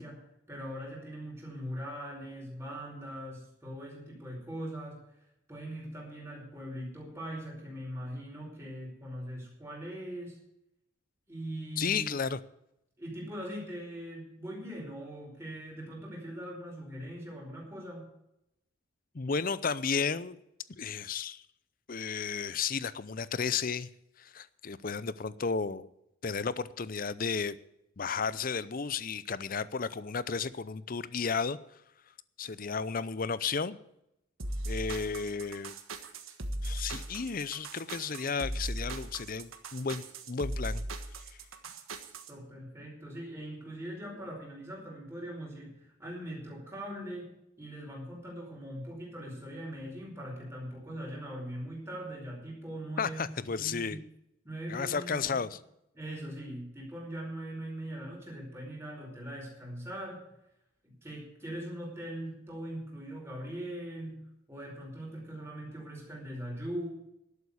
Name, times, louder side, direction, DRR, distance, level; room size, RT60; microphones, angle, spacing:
voice 1, 0.0-5.0 5.5-10.4 11.3-12.1 13.0-18.1 42.3-54.0 54.4-55.5 55.9-60.3 60.8-66.9, equal, 10° right, -2 dB, 5.0 m, -41 dB
voice 2, 11.8-12.4 19.1-20.4 20.8-21.4 21.9-23.9 24.2-25.9 26.2-27.6 28.0-31.6 32.4-33.8 34.7-35.7 36.6-40.8 53.0-54.0 54.7-55.6, left 5 dB, 40° left, 17 dB, 0.6 m, -33 dB
sound 1, 34.4-42.3, right 1 dB, 80° right, 1.5 m, -38 dB
12.0 x 8.4 x 8.5 m, 0.81 s
head